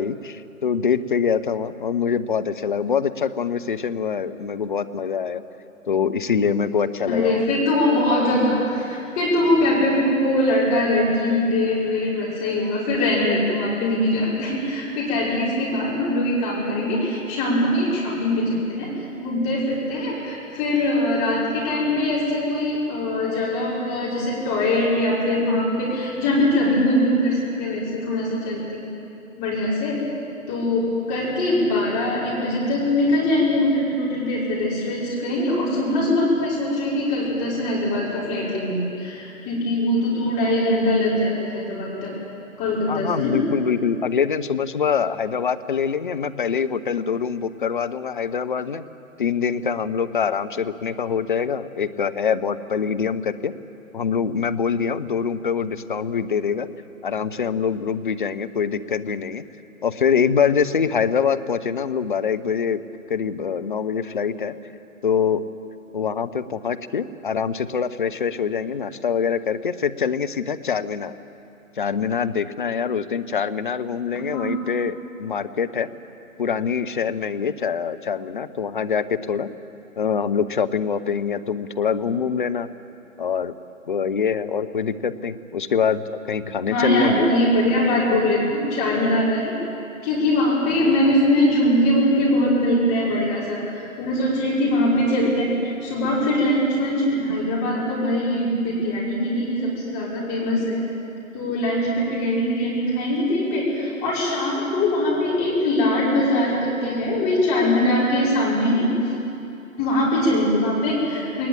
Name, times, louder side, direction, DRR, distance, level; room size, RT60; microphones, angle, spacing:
voice 1, 0.0-5.4 5.9-7.4 42.9-48.8 49.2-53.5 53.9-56.7 57.0-59.4 59.8-62.8 63.1-64.6 65.0-65.5 65.9-71.1 71.8-75.9 76.4-79.5 80.0-82.7 83.2-83.5 83.9-87.2, left 6 dB, 35° left, 11 dB, 0.7 m, -24 dB
voice 2, 7.1-18.9 19.2-28.8 29.4-30.0 30.5-42.1 42.6-43.4 74.3-74.5 86.7-89.5 90.0-100.8 101.3-108.9 109.8-111.5, left 1 dB, 20° left, -6 dB, 5.4 m, -22 dB
20.5 x 19.5 x 8.9 m, 2.7 s
figure-of-eight pair, 145°, 42 cm